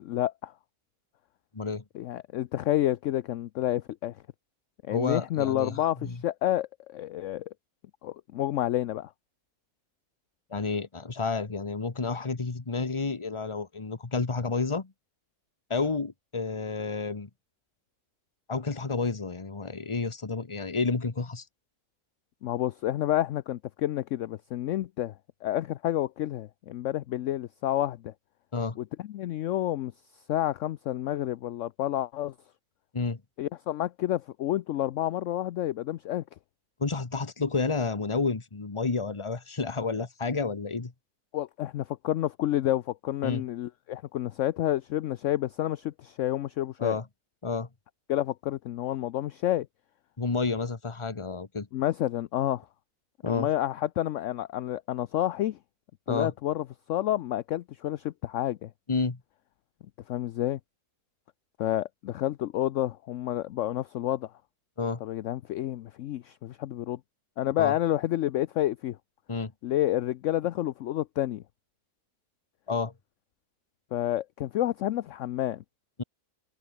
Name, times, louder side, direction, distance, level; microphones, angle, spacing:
voice 1, 0.0-0.5 1.9-4.2 4.8-7.5 8.0-9.1 22.4-25.1 25.4-28.1 28.8-29.9 30.3-32.3 33.4-36.2 41.3-47.0 48.1-49.7 51.7-52.7 53.3-55.6 56.1-58.7 60.1-60.6 61.6-64.3 65.0-67.0 67.4-69.0 69.6-71.4 73.9-75.6, left 13 dB, 65° left, 0.8 m, -29 dB
voice 2, 4.9-6.2 10.5-14.9 15.7-17.3 18.5-21.4 28.5-28.8 32.9-33.2 36.8-40.9 43.2-43.4 46.8-47.0 47.4-47.7 50.2-51.7 53.2-53.5 56.1-56.3 58.9-59.2 64.8-65.0 67.6-67.7 69.3-69.5 72.7-72.9 76.0-76.1, left 4 dB, 20° left, 1.2 m, -30 dB
omnidirectional pair, 1.6 m